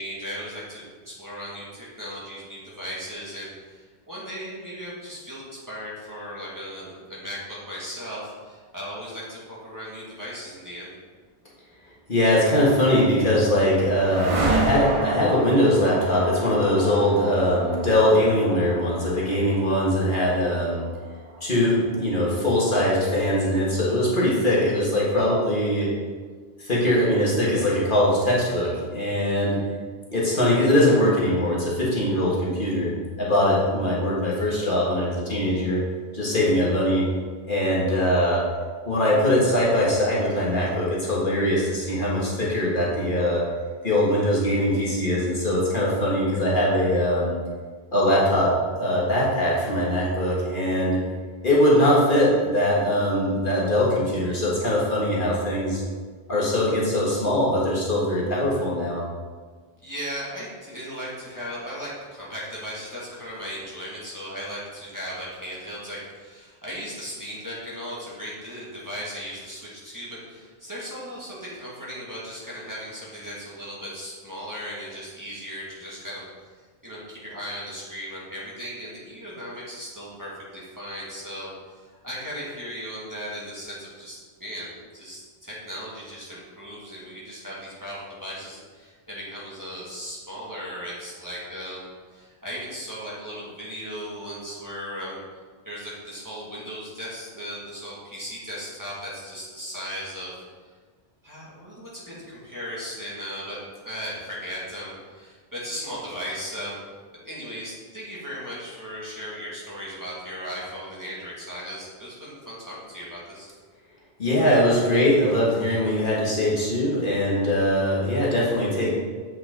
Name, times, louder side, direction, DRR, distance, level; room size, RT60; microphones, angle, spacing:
voice 1, 0.0-10.9 59.8-76.2 76.8-95.2 95.6-100.4 101.2-103.6 103.8-106.8 107.2-113.5, equal, 15° right, -7 dB, 2.0 m, -37 dB
voice 2, 12.1-20.8 21.4-25.9 26.6-29.6 30.1-32.9 33.2-35.8 36.1-37.0 37.4-38.5 38.8-43.4 43.8-47.3 47.9-51.0 51.4-55.8 56.3-59.0 114.2-118.9, left 1 dB, 50° left, -5 dB, 1.7 m, -21 dB
sound 1, 13.4-22.9, right 2 dB, 35° right, 0.7 m, -31 dB
7.7 x 5.7 x 3.8 m, 1.5 s
omnidirectional pair, 1.1 m